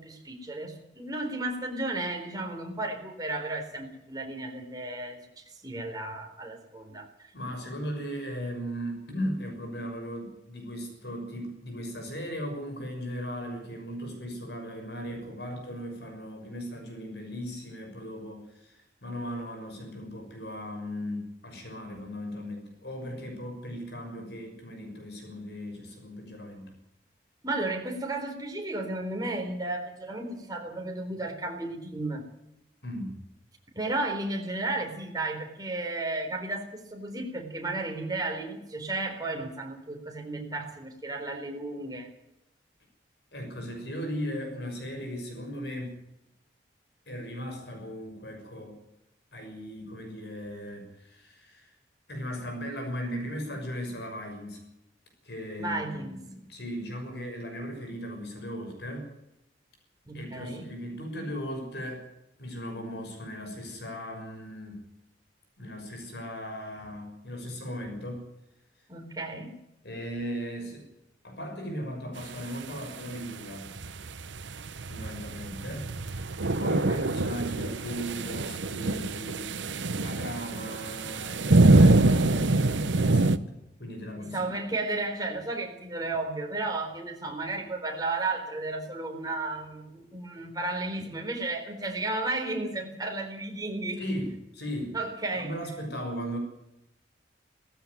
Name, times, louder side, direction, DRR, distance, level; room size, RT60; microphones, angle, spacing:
voice 1, 0.0-7.3 27.4-32.3 33.8-42.1 55.6-56.2 60.1-60.7 68.9-69.5 76.6-77.0 84.2-94.0 94.9-95.5, right 2 dB, 20° right, 2 dB, 3.9 m, -33 dB
voice 2, 7.3-26.7 32.8-33.2 43.3-46.0 47.1-48.8 49.3-51.7 52.1-54.6 55.2-59.1 60.1-62.0 62.4-64.9 65.6-68.3 69.8-70.9 71.2-73.7 74.9-75.9 76.4-79.5 80.0-83.5 83.8-84.5 94.0-95.0 95.3-96.4, equal, 65° left, 4 dB, 6.3 m, -37 dB
sound 1, 73.7-83.4, right 2 dB, 85° right, 0.9 m, -25 dB
18.0 x 15.0 x 9.6 m, 0.86 s
head